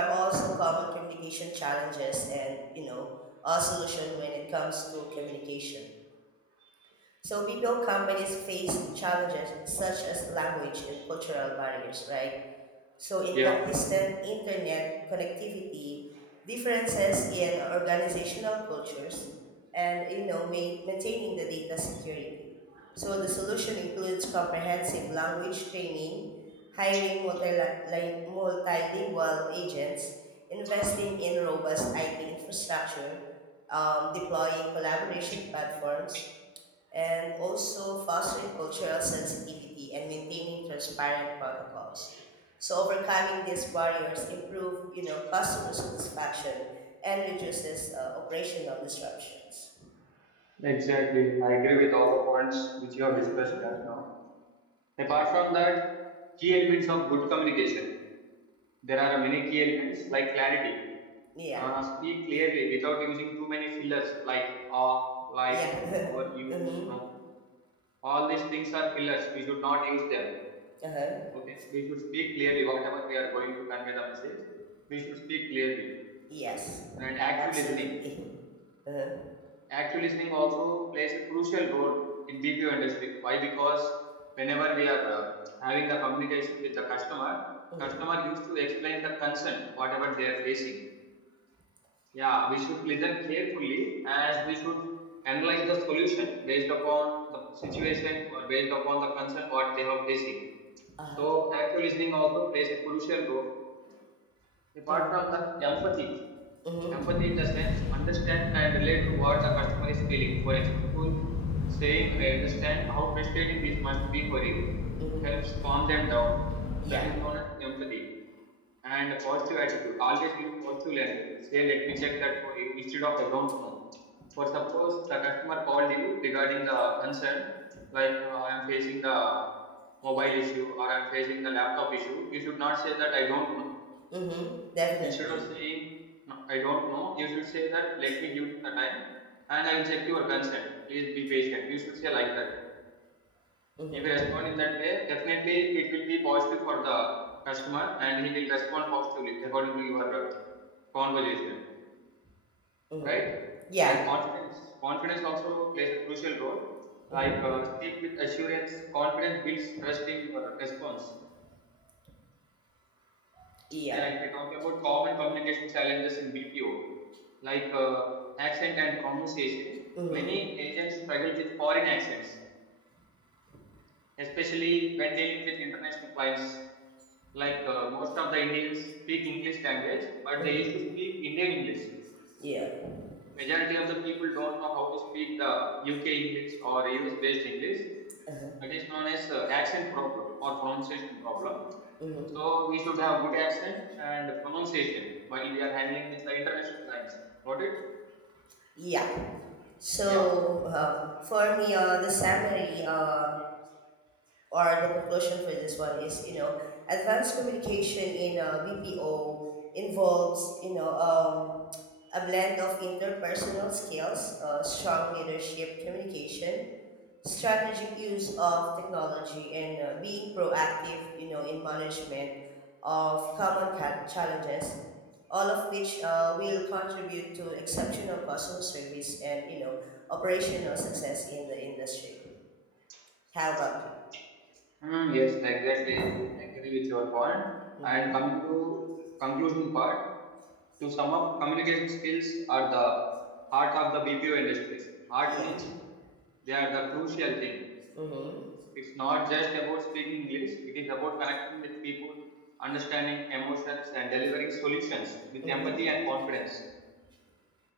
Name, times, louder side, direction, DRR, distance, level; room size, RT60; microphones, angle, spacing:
voice 1, 0.0-3.1 3.4-5.9 7.2-12.3 13.0-14.8 15.1-16.0 16.4-19.3 19.7-22.5 23.0-26.2 26.7-30.1 30.5-33.2 33.7-36.2 36.9-42.1 42.6-46.6 47.0-49.7 53.1-53.7 61.3-61.7 65.5-66.2 66.5-66.9 70.8-71.2 76.3-77.1 77.3-78.2 78.9-79.1 87.7-87.9 94.3-94.4 97.6-97.9 101.0-101.2 104.9-105.1 105.7-105.8 106.6-107.1 115.0-115.3 116.8-117.1 134.1-135.4 138.1-138.2 143.8-144.3 152.9-153.2 153.7-154.0 157.1-157.6 163.4-163.5 163.7-164.0 170.0-170.3 180.4-180.6 182.4-183.1 188.3-188.5 192.0-192.3 198.8-199.2 199.8-200.9 201.2-203.3 204.5-209.4 209.7-211.5 212.1-216.6 217.2-218.6 218.9-222.3 222.8-224.7 225.3-232.2 233.3-233.9 235.9-236.1 237.8-238.2 245.3-245.5 247.9-248.4 255.4-255.7, right 2 dB, 15° right, 1 dB, 0.6 m, -32 dB
voice 2, 50.6-54.0 55.0-55.8 56.4-57.8 58.8-60.7 61.5-64.4 64.7-65.0 65.3-65.6 66.0-67.0 68.0-70.2 71.7-74.4 74.9-75.9 77.0-77.9 79.7-82.0 82.3-83.9 84.4-85.3 85.6-87.4 87.8-90.8 92.1-94.8 95.2-100.4 101.2-103.5 104.9-106.1 106.9-111.2 111.7-114.6 115.2-116.3 116.9-118.0 118.8-121.3 121.5-123.7 124.4-127.4 127.9-129.4 130.0-133.7 135.0-135.9 136.3-139.0 139.5-140.6 140.9-142.5 143.9-147.1 147.5-150.2 150.9-151.6 153.0-153.3 153.8-154.5 154.8-156.6 157.1-161.1 163.9-166.7 167.4-168.1 168.4-169.8 170.1-172.4 174.2-176.6 177.3-180.7 181.0-181.9 183.3-187.8 188.6-191.6 192.3-195.0 195.3-197.1 197.4-197.7 200.1-200.3 232.9-233.0 234.1-234.3 234.8-236.2 236.5-237.5 237.8-238.8 239.2-240.0 240.8-243.0 243.5-245.7 246.5-247.6 248.8-252.2 252.6-256.6, right 3 dB, 85° right, 2 dB, 0.5 m, -30 dB
Fixed-wing aircraft airplane, 107.1-117.4, left 4 dB, 65° left, 0.5 m, -31 dB
3.7 x 2.7 x 2.7 m, 1.4 s
cardioid pair, 90°, 30 cm